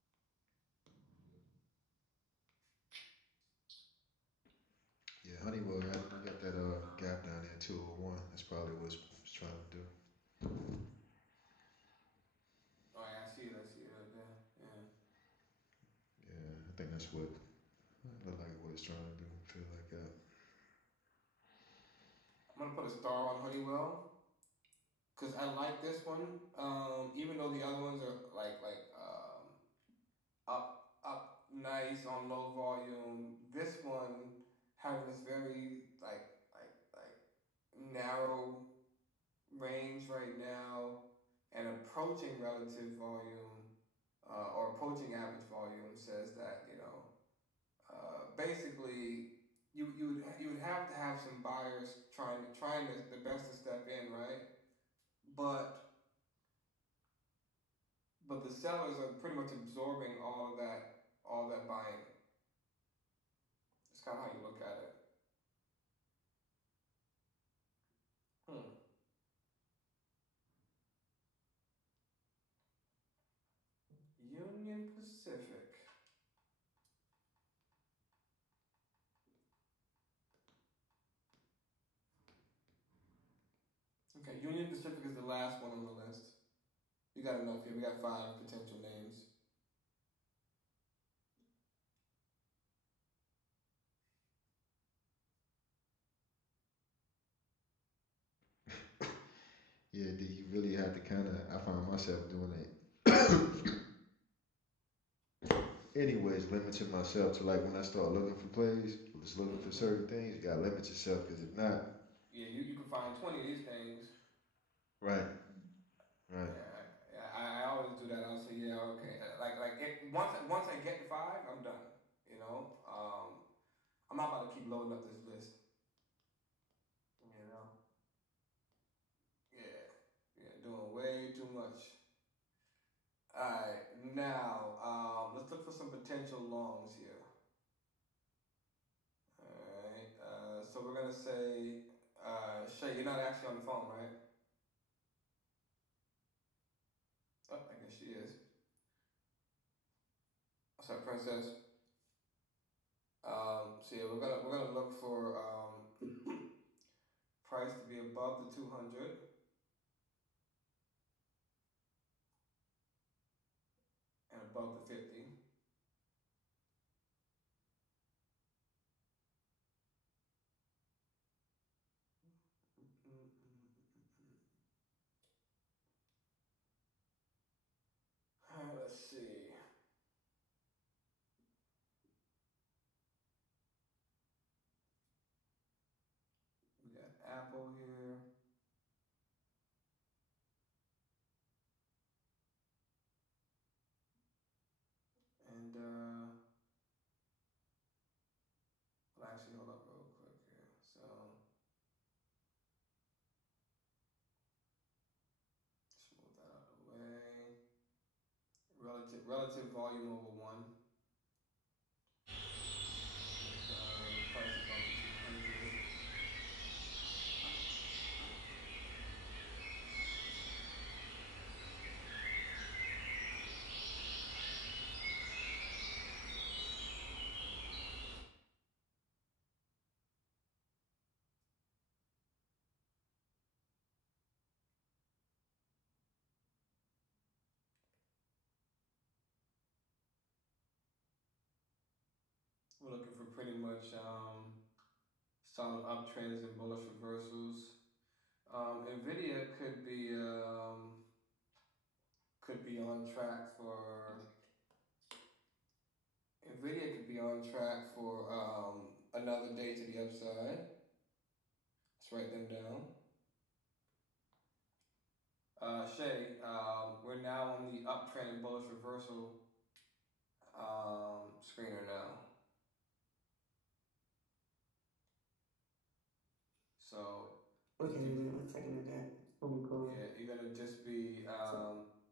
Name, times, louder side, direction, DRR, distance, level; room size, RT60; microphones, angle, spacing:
voice 1, 5.2-9.9 10.4-10.8 16.2-17.4 18.0-20.7 21.5-22.1 98.7-102.7 103.0-103.8 105.4-111.8 115.0-115.4 116.3-116.7, left 3 dB, 35° left, 5 dB, 0.4 m, -39 dB
voice 2, 12.9-14.9 22.6-24.0 25.2-29.5 30.5-30.6 31.0-31.2 31.5-34.3 34.8-36.2 36.5-36.7 37.0-37.1 37.7-38.6 39.5-41.0 41.5-43.6 44.2-47.1 47.8-49.2 49.7-54.5 55.3-55.8 58.2-60.9 61.2-62.1 63.9-64.9 68.5-68.7 74.2-75.9 84.1-86.3 87.2-89.2 109.5-109.9 112.3-114.1 116.4-121.9 122.3-123.4 124.1-125.5 127.2-127.7 129.5-129.9 130.4-132.0 133.3-137.3 139.4-141.8 142.2-144.1 147.5-148.3 150.8-151.5 153.2-156.4 157.4-159.2 164.3-165.3 172.8-173.3 173.5-173.7 174.2-174.3 178.4-179.7 186.8-188.2 195.4-196.3 199.2-201.3 206.0-206.1 206.4-207.5 208.7-210.7 213.4-215.7 242.8-244.5 245.4-247.7 248.5-251.0 252.4-254.2 256.4-260.6 262.0-262.9 265.6-269.3 270.4-272.3 276.8-277.3 277.8-278.1 279.8-281.8, right 1 dB, 10° right, -3 dB, 0.7 m, -46 dB
sound 1, 212.3-228.2, right 1 dB, 55° right, 0.9 m, -44 dB
voice 3, 277.8-279.0 279.4-280.0, right 2 dB, 85° right, 2 dB, 0.6 m, -43 dB
3.7 x 2.1 x 2.5 m, 0.71 s
wide cardioid pair, 95°, 31 cm